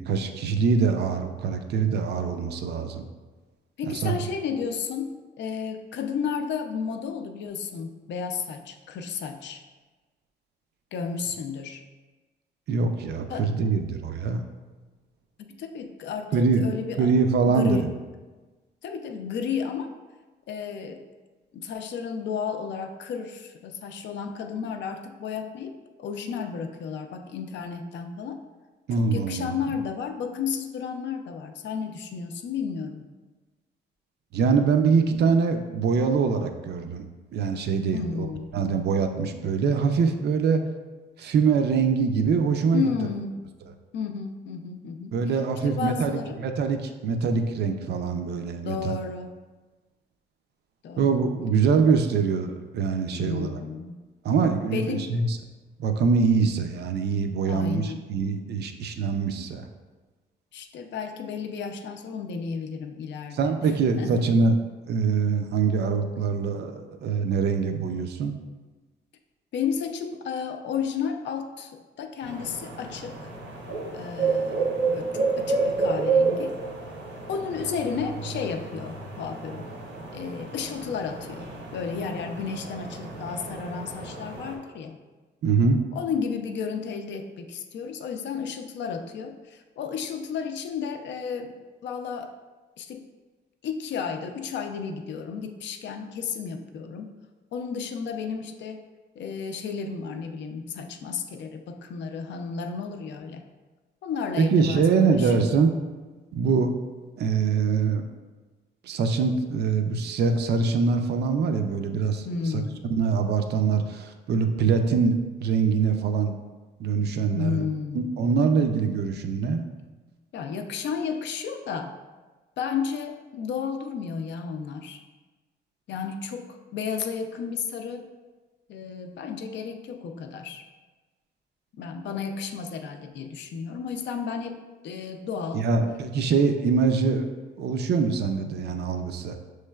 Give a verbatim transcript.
Kişiliği de ağır, karakteri de ağır olması lazım. Peki sen Mesela şey ne diyorsun? Ee, kadınlarda moda oldu biliyorsun. Beyaz saç, kır saç görmüşsündür. yok ya, kır Ha, değildir o ya. tabii tabii artık Gri, öyle bir gri falandır o. gri, tabii tabii gri ama e, saçların doğal olarak kır saçlı olan kadınlar da artık boyatmayıp orijinal bırakıyorlar. Bak internetten falan. Çok Allah Allah. yakışanlar da var, bakımsız duranlar da var. Sen ne düşünüyorsun bilmiyorum. Yani ben bir iki tane boyalı olarak gördüm. Yani şey değil, o Hmm. genelde boyatmış böyle. Hafif böyle füme rengi gibi hoşuma gitti Hmm. açıkçası. Hı hı, hı hı, hı hı. Böyle İşte hafif metalik, bazıları metalik, metalik renk falan böyle metal. doğru, doğru. O güzel gösteriyor yani şey olarak. Hmm. Ama Belli, şeyse, bakımı iyiyse yani iyi boyanmış, aynen. iyi iş, işlenmişse. İşte belki belli bir yaştan sonra onu deneyebilirim ileride. Sen peki saçını e, hangi aralıklarla e, ne renge boyuyorsun? Benim saçım e, orijinal altta kendisi açık. E, Böyle çok açık bir kahverengi. Onun üzerine şey yapıyor kuaförüm. E, ışıltılar atıyor. Böyle yer yer güneşten açılıp daha sararan saçlar vardır ya. Hı hı. Onun gibi bir görüntü elde etmek istiyoruz. O yüzden ışıltılar atıyor. O ışıltılar için de e, valla işte iki ayda, üç ayda bir gidiyorum. Gitmişken kesim yapıyorum. Onun dışında benim işte e, şeylerim var ne bileyim saç maskeleri, bakımları, hanımların olur ya öyle. Onlarla Peki evde bazen şeye ne uğraşıyorum. dersin? Bu e, saçın e, bu siyah sarışınlar falan var ya böyle biraz Hmm, sarışınlığı abartanlar böyle platin rengine falan dönüşenler. hmm. Onlarla ilgili görüşün ne? Ya yakışan yakışıyor da bence doğal durmuyor ya onlar. Yani çok beyaza yakın bir sarı e, bence gerek yok o kadar. Ben bana yakışmaz herhalde diye düşünüyorum. O yüzden ben hep e, doğal. Ya peki şey imajı oluşuyor mu sende de yani algısı?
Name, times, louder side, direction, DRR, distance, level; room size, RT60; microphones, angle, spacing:
voice 1, 0.0-3.0 3.9-4.2 12.7-14.4 16.3-16.6 17.0-17.8 28.9-29.5 34.3-37.1 37.3-40.6 41.2-42.9 45.1-49.0 51.0-53.5 54.2-55.4 55.8-59.6 63.3-64.5 64.9-68.3 85.4-85.8 104.4-105.8 106.3-106.7 107.2-108.0 108.8-112.3 112.9-116.4 116.8-117.6 117.9-119.6 135.5-137.3 137.6-139.4, right 5 dB, 65° right, 6 dB, 0.4 m, -24 dB
voice 2, 3.8-9.6 10.9-11.8 13.3-13.5 15.4-17.1 17.5-17.8 18.8-19.9 20.5-21.0 21.5-28.4 29.0-33.1 37.9-38.6 40.5-40.7 42.7-43.4 43.9-45.1 45.6-46.4 48.6-49.3 50.8-51.2 53.1-54.0 54.7-55.2 57.5-58.1 60.5-64.3 69.5-73.3 73.9-76.6 77.3-79.7 80.1-85.0 85.9-91.5 91.8-92.4 92.8-93.1 93.6-97.2 97.5-98.8 99.2-103.4 104.0-105.6 112.3-112.8 117.3-118.1 120.3-122.0 122.6-125.0 125.9-128.1 128.7-130.6 131.8-135.7, left 6 dB, 75° left, 6 dB, 0.4 m, -33 dB
sound 1, 72.2-84.6, right 4 dB, 85° right, 1.1 m, -30 dB
6.4 x 3.1 x 2.3 m, 1.3 s
wide cardioid pair, 180°, 19 cm